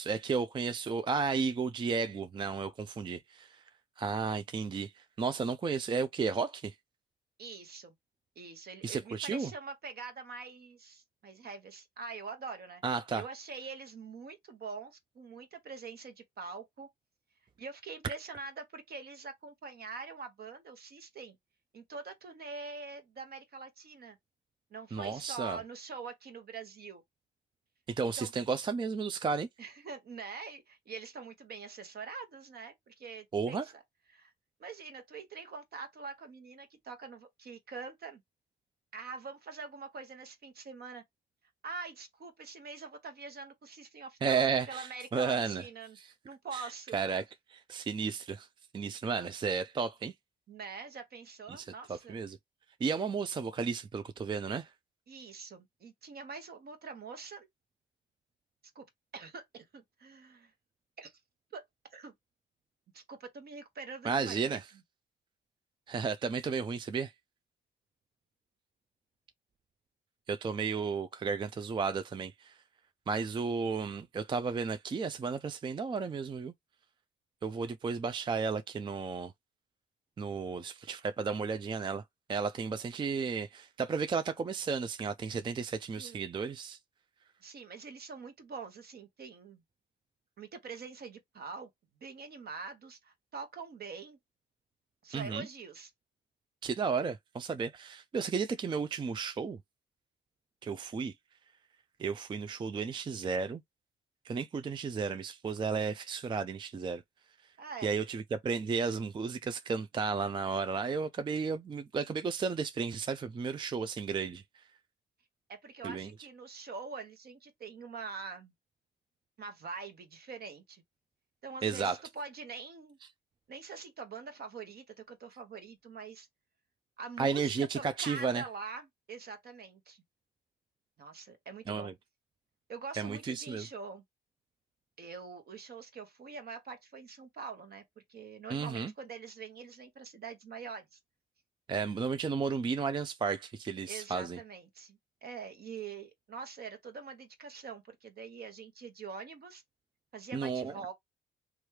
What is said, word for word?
É que eu conheço. Ah, Eagle de Ego. Não, eu confundi. Ah, entendi. Nossa, eu não conheço. É o quê? É rock? Isso, isso. Ele, E você ele me curtiu? pareceu uma pegada mais, mais heavy, assim. Ah, eu adoro, né? Ah, Eu tá. achei eles muito bons, com muita presença de palco. E eu fiquei impressionada porque eles acompanharam a banda, o System, em toda a turnê da América Latina. Não foi só Nossa. no show aqui no Brasil. Então o Então, System gosta mesmo dos caras, hein? né? E, e eles estão muito bem assessorados, né? Porque tu Porra. pensa, imagina, tu entra em contato lá com a menina que toca no, vo- que canta. Ah, vamos fazer alguma coisa nesse fim de semana. Ai, desculpa, esse mês eu vou estar viajando com o System of Down É, pela América mano. Latina. Não posso, Caraca. Sinistro. Sinistro, mano. Isso é top, hein? né? Já pensou? Isso é top Nossa. mesmo. E é uma moça vocalista, pelo que eu tô vendo, né? Isso. E tinha mais uma outra moça. Desculpa, desculpa, tô me recuperando de uma Imagina. gripe. Também tô meio ruim, sabia? Eu tô meio com a garganta zoada também. Mas o. Eu tava vendo aqui, essa banda parece bem da hora mesmo, viu? Eu vou depois baixar ela aqui no, no Spotify pra dar uma olhadinha nela. Ela tem bastante. Dá pra ver que ela tá começando, assim. Ela tem setenta e sete mil Sim, seguidores. sim, mas eles são muito bons, assim, tem muita presença de palco, bem animados, tocam bem, só Uhum. elogios. Que da hora. Vamos saber. Meu, você acredita que meu último show que eu fui, eu fui no show do N X Zero. Eu nem curto N X Zero. Minha esposa, ela é fissurada em N X Zero. Ah, E aí é? eu tive que aprender as músicas, cantar lá na hora lá. Eu acabei, eu me- acabei gostando da experiência, sabe? Foi o primeiro show assim grande. É porque eu Foi acho bem. que no show a gente tem uma, uma vibe diferente. Então, às vezes, tu Exato. pode nem, nem ser assim tua banda favorita, teu cantor favorito, mas a A energia música te cativa, tocada né? lá, exatamente. Nossa, é muito bom. É, Eu é gosto muito muito de isso ir em mesmo. show. Eu, os shows que eu fui, a maior parte foi em São Paulo, né? Porque normalmente Uhum. quando eles vêm, eles vêm para cidades maiores. É, normalmente é no Morumbi e no Allianz Parque que eles fazem. Exatamente. É, e nossa, era toda uma dedicação, porque daí a gente ia de ônibus, fazia bate No. volta.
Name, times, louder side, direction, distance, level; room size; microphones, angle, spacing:
voice 1, 0.0-3.6 4.0-6.7 8.8-9.5 12.8-13.2 24.9-25.6 27.9-29.5 33.3-33.6 44.2-45.6 46.0-46.1 46.5-47.2 47.5-48.5 48.7-50.1 51.5-52.4 52.8-54.7 64.0-64.7 65.9-67.1 70.3-72.6 73.1-76.5 77.4-79.3 80.2-82.0 82.3-86.8 95.1-95.5 96.6-99.6 100.6-101.1 102.0-103.6 104.3-107.0 107.8-114.6 115.8-116.1 121.6-122.0 127.2-128.4 131.7-131.9 133.0-133.7 138.5-138.9 141.7-144.4 150.3-150.7, right 5 dB, 25° right, 0.3 m, -33 dB
voice 2, 7.4-7.9 8.4-12.8 13.1-16.9 17.6-21.4 21.7-24.2 24.7-27.0 28.2-28.3 29.6-33.8 34.1-34.3 34.6-38.2 38.9-41.0 41.6-46.0 46.2-47.0 50.5-52.2 55.1-57.5 58.7-58.9 59.1-60.5 61.0-61.1 61.5-61.6 61.9-62.1 62.9-64.6 86.0-86.3 87.4-89.6 90.4-91.7 92.0-94.2 95.0-95.9 107.6-108.0 115.5-118.5 119.4-120.8 121.4-123.0 123.5-126.3 127.0-130.0 131.0-131.9 132.7-134.0 135.0-137.8 138.1-141.0 143.9-149.6 150.1-150.9, right 4 dB, 50° right, 1.0 m, -44 dB
3.0 x 2.4 x 3.1 m
cardioid pair, 90°, 20 cm